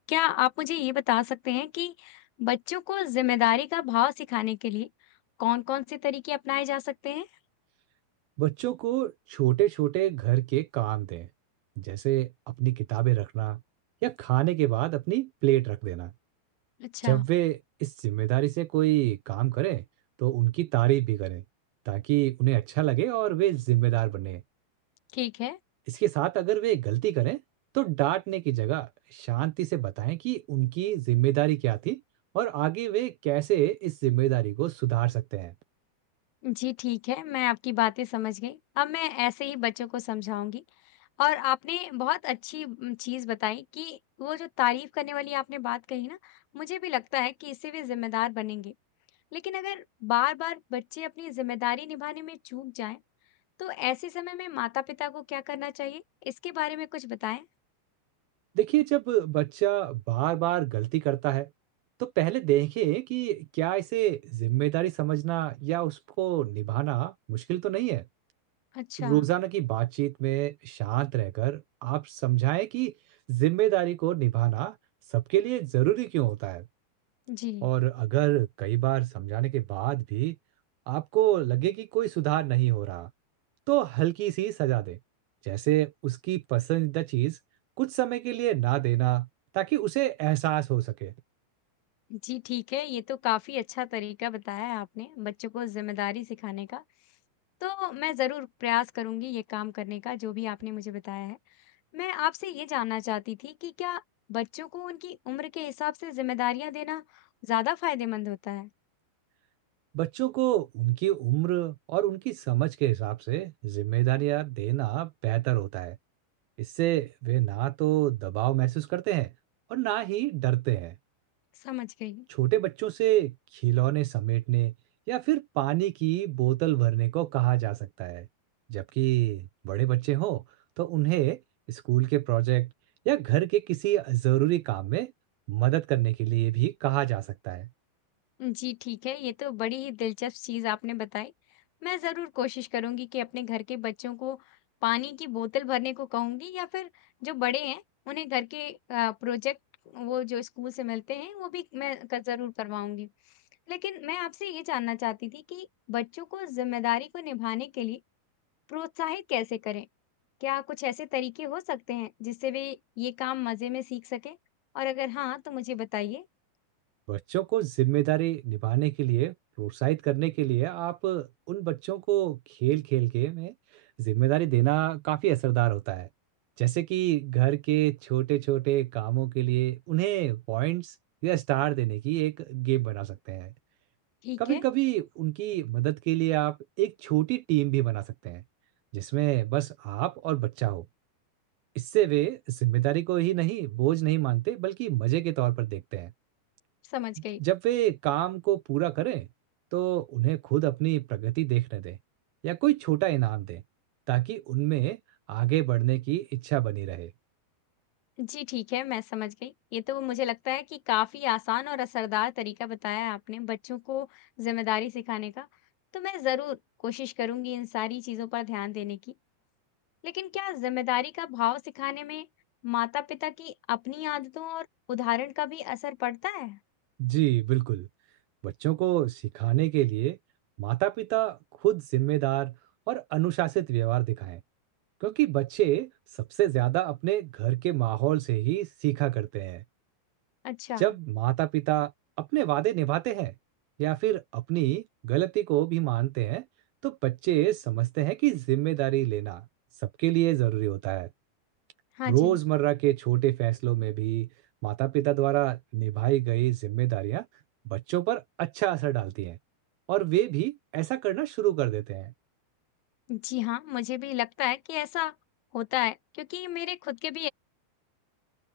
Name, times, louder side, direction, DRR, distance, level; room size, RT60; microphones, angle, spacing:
voice 1, 0.1-4.9 5.4-7.3 16.8-17.2 25.1-25.6 36.4-40.6 41.2-48.7 49.3-53.0 53.6-57.4 68.7-69.2 77.3-77.7 92.1-96.8 97.6-101.4 101.9-104.0 104.3-107.0 107.5-108.7 121.6-122.3 138.4-141.3 141.8-144.4 144.8-146.9 147.2-149.6 149.9-153.1 153.7-158.0 158.7-159.9 160.4-164.4 164.7-166.2 184.2-184.6 196.9-197.4 208.2-215.5 215.9-219.0 220.0-222.3 222.6-226.6 240.4-240.9 252.0-252.4 263.1-265.1 265.5-267.3, left 15 dB, 75° left, 1.7 m, -31 dB
voice 2, 8.4-11.3 11.8-13.6 14.0-16.1 17.0-19.8 20.2-21.4 21.9-24.4 25.9-27.4 27.7-32.0 32.4-35.5 58.6-61.5 62.0-68.0 69.0-72.9 73.3-74.8 75.1-76.6 77.6-80.4 80.9-83.1 83.7-85.0 85.4-87.4 87.8-89.3 89.5-91.1 109.9-116.0 116.6-119.3 119.7-120.9 122.3-124.7 125.1-128.3 128.7-130.4 130.8-131.4 131.7-132.7 133.1-135.1 135.5-137.7 167.1-176.1 176.6-181.0 181.2-183.5 184.4-188.4 188.9-190.9 191.8-196.1 197.4-199.3 199.7-202.0 202.4-203.6 204.1-205.0 205.3-207.1 227.0-227.9 228.4-230.2 230.6-232.5 232.9-234.4 235.0-239.6 240.8-241.9 242.2-243.3 243.8-246.5 246.8-249.5 249.8-251.1 252.1-254.3 254.6-257.3 257.7-259.4 259.9-262.1, right 17 dB, 80° right, 2.3 m, -26 dB
open air
omnidirectional pair, 4.6 m